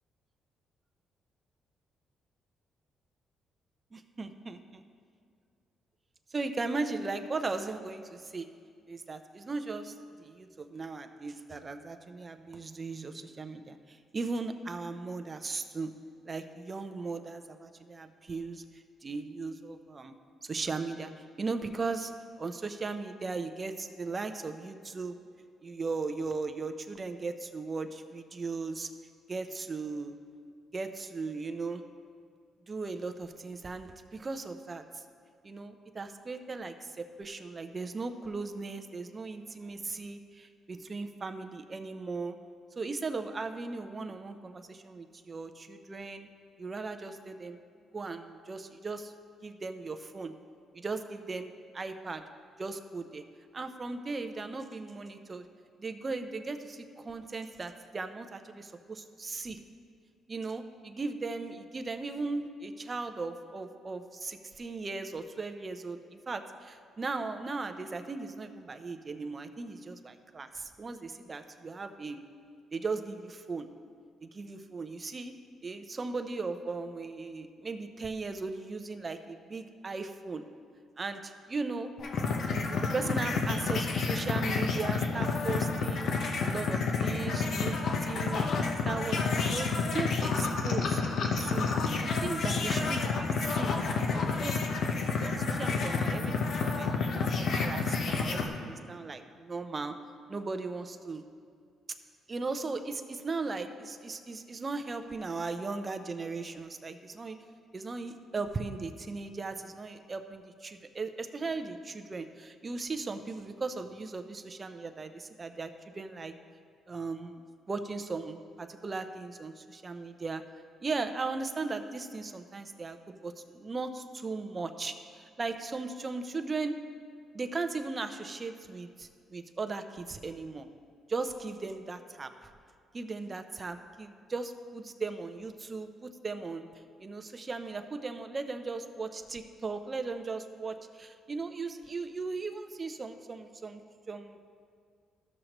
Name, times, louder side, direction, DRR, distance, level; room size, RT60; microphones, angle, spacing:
voice 1, 3.9-4.8 6.3-8.5 8.9-15.9 16.2-20.1 20.4-21.1 21.4-22.1 22.4-25.2 25.6-28.9 29.3-30.2 30.7-31.8 32.7-35.0 35.4-42.4 42.8-46.3 46.6-47.6 47.9-49.1 49.4-50.3 50.7-52.2 52.6-53.2 53.5-55.5 55.8-59.6 60.3-72.2 72.7-73.7 74.2-75.3 75.6-80.4 81.0-81.9 82.2-86.2 86.4-88.5 88.8-91.0 91.4-93.7 94.1-94.7 95.0-100.0 100.3-101.2 102.3-107.4 107.7-116.3 116.9-117.4 117.7-120.4 120.8-126.8 127.3-130.7 131.1-132.5 132.9-136.7 137.0-143.8 144.1-144.4, right 3 dB, 30° right, 8 dB, 0.5 m, -37 dB
sound 1, 82.0-98.5, left 4 dB, 60° left, 0.9 m, -29 dB
13.0 x 6.4 x 3.0 m, 2.2 s
cardioid pair, 90°, 0 cm